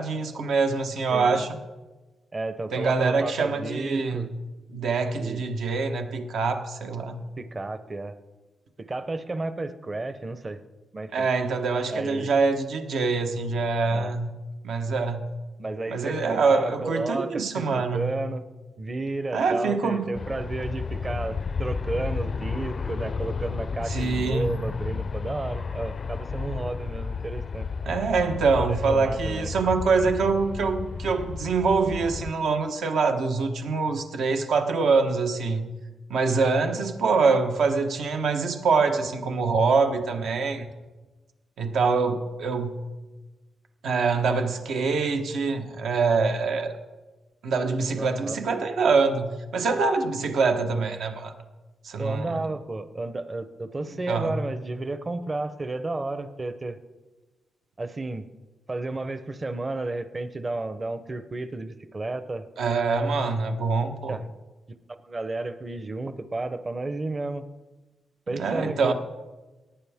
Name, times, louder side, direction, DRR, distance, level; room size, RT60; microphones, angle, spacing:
voice 1, 0.0-1.5 2.7-4.3 4.7-7.2 11.1-14.3 14.6-15.2 15.9-18.1 19.3-20.1 23.9-24.6 27.8-35.6 36.1-40.7 41.6-42.8 43.8-46.8 47.4-51.3 51.8-52.4 54.1-54.4 62.6-64.2 68.3-68.9, right 4 dB, 80° right, 5 dB, 1.1 m, -25 dB
voice 2, 1.1-1.5 2.3-4.3 5.2-5.4 7.4-8.2 8.8-10.6 10.9-11.3 11.9-12.3 13.9-14.1 15.6-18.4 18.8-27.7 28.6-29.5 36.7-36.8 48.0-48.4 52.0-56.8 57.8-58.3 58.7-62.5 64.1-64.2 65.0-67.4 68.3-68.9, right 2 dB, 30° right, 11 dB, 0.7 m, -32 dB
Aircraft, 20.1-32.3, left 5 dB, 40° left, 0.4 m, -32 dB
18.5 x 9.0 x 3.5 m, 1.2 s
cardioid pair, 105°, 0 cm